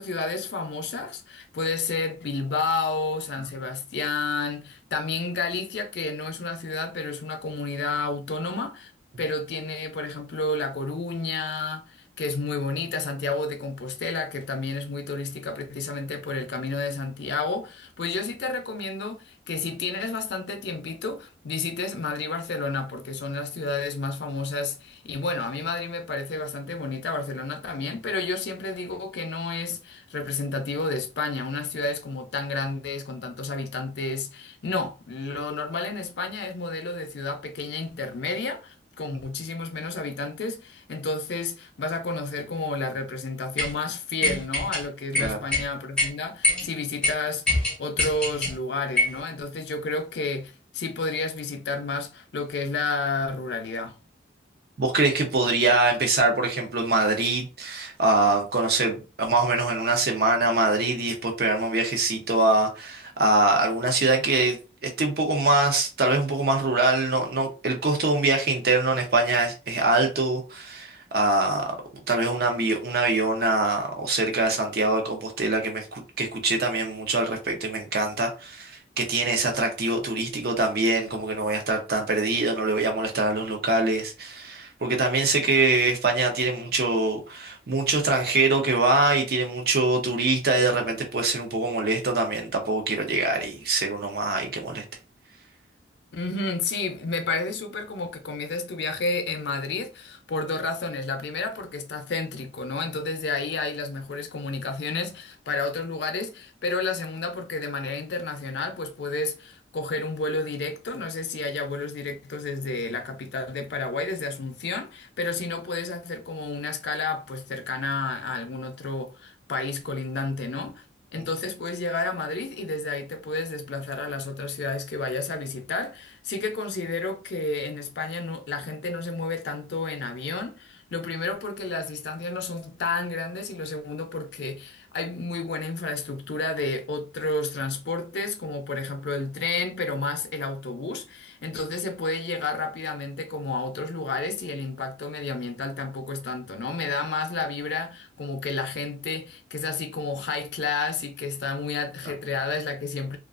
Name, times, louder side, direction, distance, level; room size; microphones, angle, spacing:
voice 1, 0.0-8.9 9.2-54.0 96.1-120.8 121.1-153.2, left 3 dB, 70° left, 0.4 m, -31 dB
sound 1, 43.6-43.7 44.2-44.8 45.1-45.7 46.0-46.1 46.4-46.7 47.0-47.1 47.5-48.5 49.0-49.2, left 2 dB, 5° left, 0.5 m, -24 dB
voice 2, 54.8-64.6 64.8-71.7 72.1-78.7 79.0-94.8, right 2 dB, 55° right, 0.6 m, -24 dB
2.3 x 2.3 x 2.4 m
head